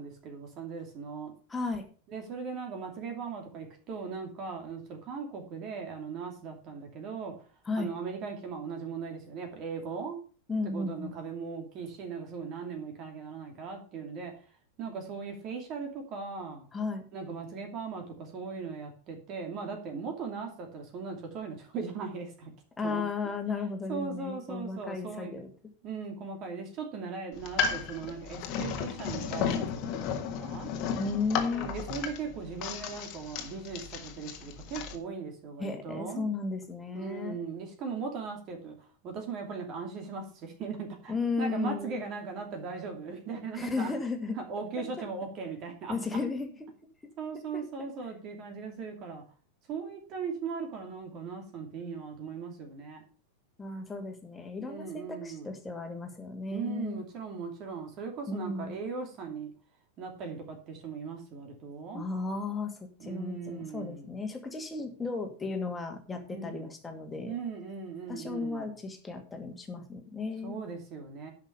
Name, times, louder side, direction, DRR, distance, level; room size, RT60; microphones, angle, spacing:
voice 1, 0.0-1.3 2.1-7.3 7.8-10.2 10.7-14.3 14.8-16.7 17.1-22.5 22.8-23.0 23.9-25.4 25.8-30.7 31.4-36.3 36.9-38.7 39.0-43.9 44.3-46.2 47.2-49.2 49.7-53.0 54.6-55.5 56.5-59.5 60.0-62.1 63.0-64.2 66.3-66.7 67.3-68.7 70.4-71.3, right 5 dB, 35° right, 3 dB, 2.7 m, -39 dB
voice 2, 1.5-1.8 7.7-7.9 10.5-11.2 16.7-17.1 22.8-25.5 30.9-31.7 35.6-37.4 41.1-42.0 43.5-44.4 45.9-46.5 47.5-47.6 53.6-57.0 58.3-58.8 61.9-67.3 68.1-70.6, left 4 dB, 10° left, 4 dB, 2.3 m, -34 dB
sound 1, 27.3-35.0, left 7 dB, 40° left, 1.6 m, -34 dB
10.5 x 5.9 x 6.8 m, 0.39 s
figure-of-eight pair, 90°, 0 cm